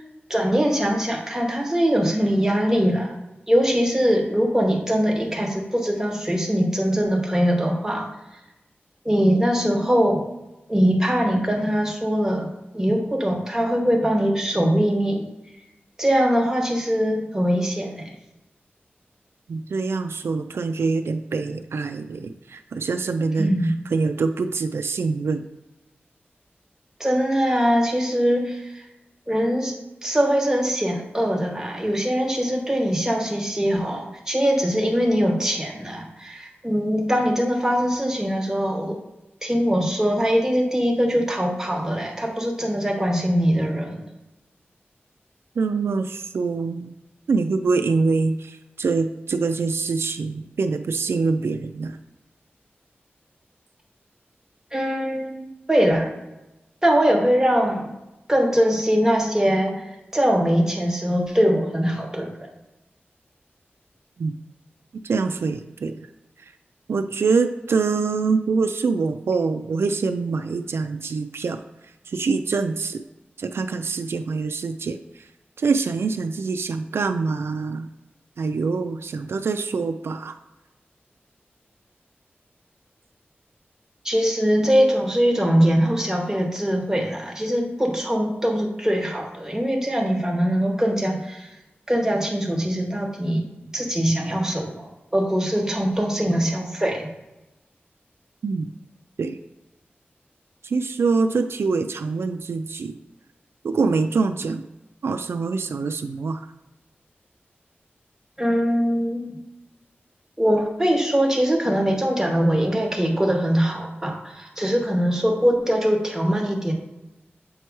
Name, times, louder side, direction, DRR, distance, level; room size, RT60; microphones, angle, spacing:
voice 1, 0.3-3.2 3.5-8.1 9.0-10.2 10.7-15.3 16.0-18.1 23.4-23.8 27.0-28.8 29.3-29.8 30.0-39.0 39.4-44.0 54.7-56.1 56.8-57.9 58.3-59.9 60.1-62.5 84.0-91.5 91.9-97.1 108.4-109.4 110.4-116.7, equal, 15° right, 0 dB, 1.1 m, -22 dB
voice 2, 19.5-23.5 23.9-25.4 45.6-46.9 47.3-52.0 64.2-64.4 64.9-65.9 66.9-71.6 72.1-73.0 73.4-75.0 75.6-77.9 78.4-80.3 98.4-98.7 99.2-99.4 100.6-102.9 103.6-104.6 105.0-106.5, right 4 dB, 85° right, 8 dB, 0.4 m, -24 dB
7.0 x 3.0 x 4.6 m, 1.0 s
wide cardioid pair, 105°, 4 cm